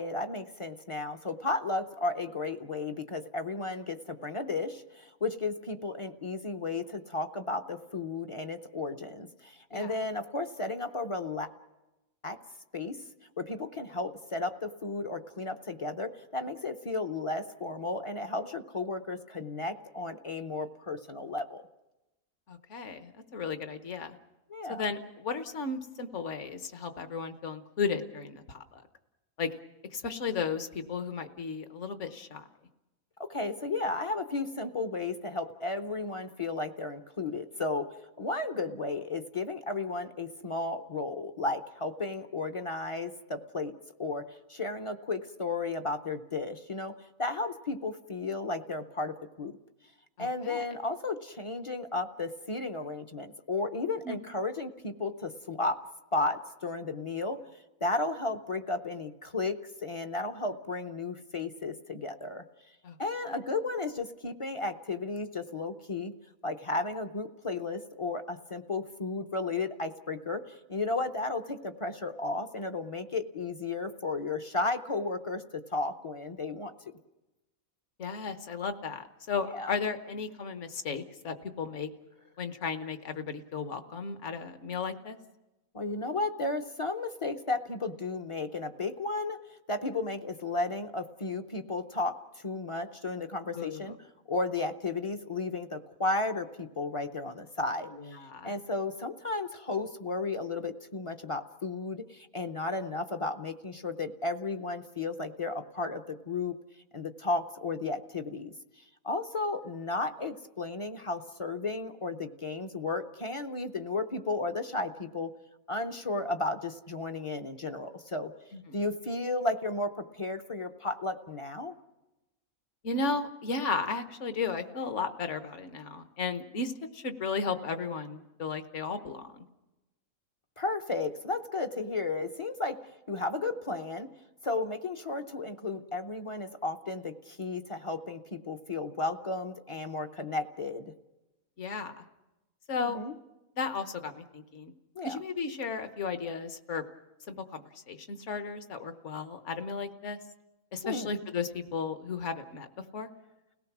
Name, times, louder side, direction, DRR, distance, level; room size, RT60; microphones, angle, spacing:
voice 1, 0.0-11.5 12.2-12.4 12.7-13.0 13.4-21.6 24.5-24.8 33.2-37.9 38.2-43.7 44.0-46.9 47.2-49.5 50.2-55.8 56.1-57.4 57.8-62.4 63.0-66.1 66.4-76.7 79.5-79.7 85.7-89.4 89.7-92.2 92.4-93.9 94.3-98.2 98.4-106.5 106.9-115.3 115.7-118.3 118.7-121.7 130.6-132.8 133.1-134.1 134.4-140.9 142.8-143.1 144.9-145.2 150.8-151.1, left 3 dB, 30° left, 7 dB, 0.6 m, -34 dB
voice 2, 22.5-24.2 24.7-28.8 29.4-29.5 29.9-32.5 50.2-50.6 54.0-54.2 62.8-63.0 63.3-63.4 78.0-81.9 82.4-85.2 93.5-93.9 97.9-98.5 118.5-118.8 122.8-129.4 141.6-142.0 142.7-143.0 143.6-144.7 145.0-146.8 147.3-150.2 150.7-152.7 152.9-153.1, left 5 dB, 60° left, 9 dB, 1.4 m, -35 dB
30.0 x 17.5 x 6.0 m, 1.0 s
omnidirectional pair, 1.4 m